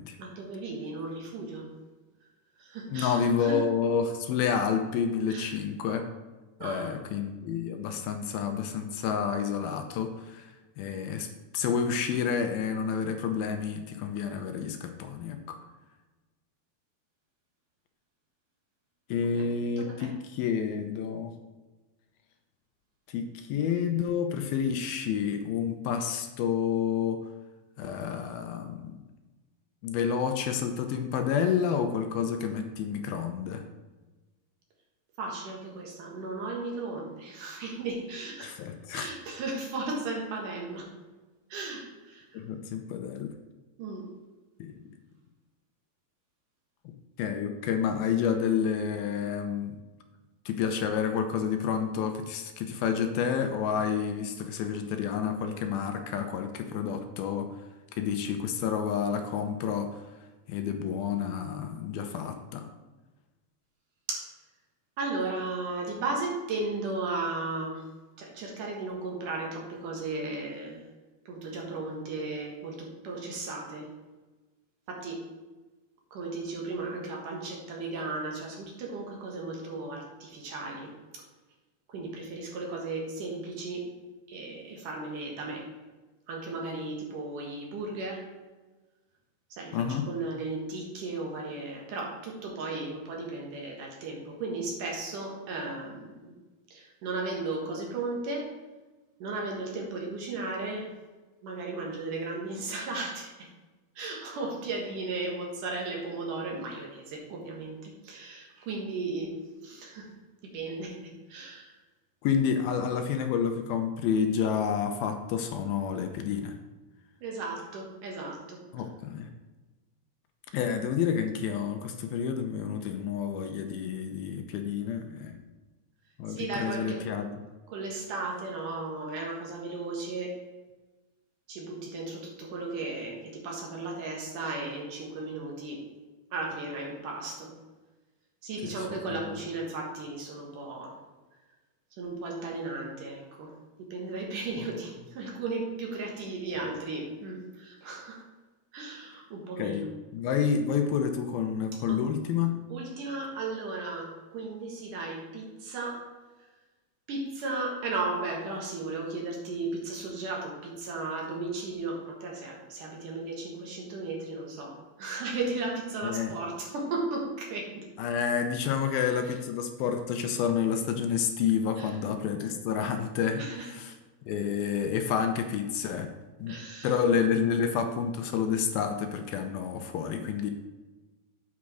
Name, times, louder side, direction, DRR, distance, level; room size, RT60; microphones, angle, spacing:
voice 1, 0.2-1.7 2.6-3.7 5.3-5.5 6.6-7.0 19.4-19.5 19.8-20.1 35.2-38.6 38.9-40.9 41.5-42.4 43.8-44.1 64.1-64.3 65.0-67.8 68.2-70.8 71.3-73.9 74.9-75.3 76.1-81.2 81.9-83.9 84.3-85.7 86.3-88.3 89.5-96.3 96.7-98.5 99.2-100.9 101.4-103.5 104.0-110.1 110.4-111.7 117.2-118.6 126.3-127.0 127.7-130.3 131.5-135.8 136.3-137.5 138.4-141.0 142.0-143.5 143.8-148.2 148.7-149.9 151.7-152.0 152.7-156.1 157.1-167.9 171.8-171.9 173.4-173.7 176.5-176.9, right 3 dB, 60° right, 0 dB, 2.8 m, -35 dB
voice 2, 2.9-6.1 6.6-10.5 10.8-11.3 11.5-15.6 19.1-21.3 23.1-27.2 27.8-29.1 29.8-33.6 38.4-39.1 42.3-43.3 44.6-44.7 46.9-49.8 50.5-57.5 57.9-59.9 60.5-62.7 89.7-90.1 112.2-116.6 118.7-119.3 120.5-125.4 126.2-127.4 138.6-138.8 139.1-139.4 144.6-144.7 149.6-149.9 150.1-152.6 166.0-166.3 168.0-174.0 174.3-176.1 176.4-176.6 176.8-180.5, left 7 dB, 80° left, 6 dB, 2.5 m, -29 dB
8.5 x 5.0 x 6.2 m, 1.2 s
omnidirectional pair, 4.4 m